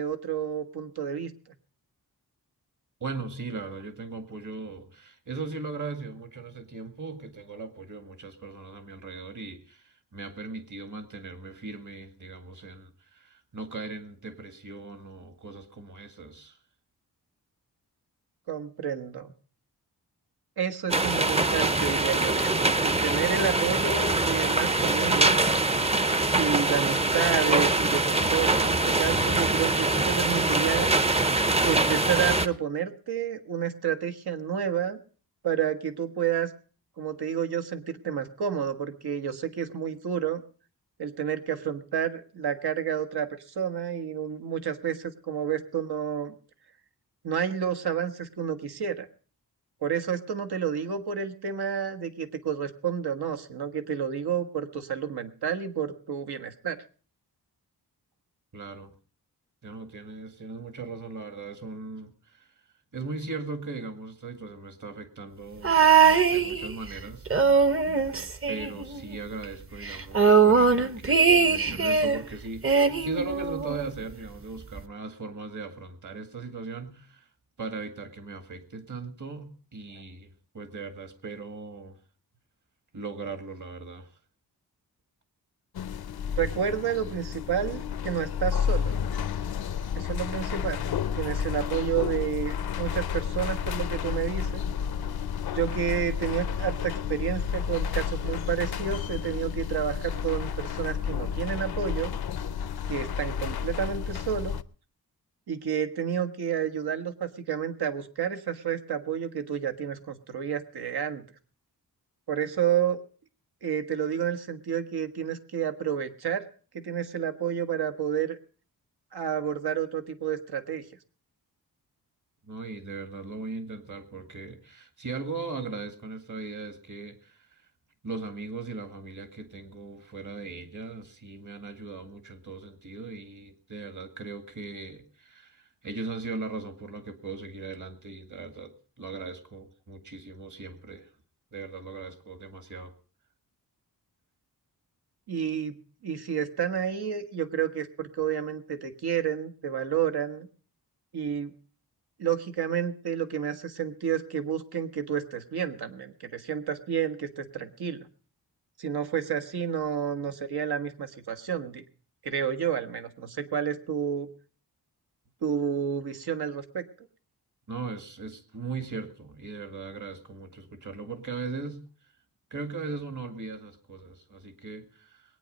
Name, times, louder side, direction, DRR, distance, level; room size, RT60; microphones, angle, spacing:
voice 1, 0.0-1.3 18.5-19.3 20.6-25.5 26.3-30.9 31.6-35.0 35.4-36.5 37.0-40.4 41.0-46.4 47.2-49.1 49.8-56.8 86.4-88.9 90.0-90.9 91.2-94.6 95.5-102.2 102.9-104.6 105.5-111.2 112.3-113.0 113.6-116.4 116.7-118.4 119.1-120.8 145.3-150.5 151.1-151.5 152.2-158.1 158.8-161.8 162.2-164.3 165.4-166.8, right 8 dB, 80° right, 8 dB, 1.4 m, -30 dB
voice 2, 3.0-16.6 58.5-58.9 59.6-62.5 62.9-65.9 66.3-67.3 68.5-77.3 77.6-82.0 82.9-84.1 122.5-127.6 128.0-141.1 141.5-142.9 167.7-171.8 172.5-175.4, right 4 dB, 50° right, 8 dB, 2.0 m, -39 dB
sound 1, 20.9-32.5, right 2 dB, 15° right, 0.6 m, -24 dB
sound 2, 65.6-66.9 67.3-69.2 69.4-69.5 69.8-72.2 72.6-73.9 74.8-74.9, right 5 dB, 35° right, 0.9 m, -21 dB
sound 3, 85.7-104.6, left 7 dB, 70° left, 0.6 m, -31 dB
21.0 x 9.3 x 5.2 m, 0.40 s
wide cardioid pair, 170°, 38 cm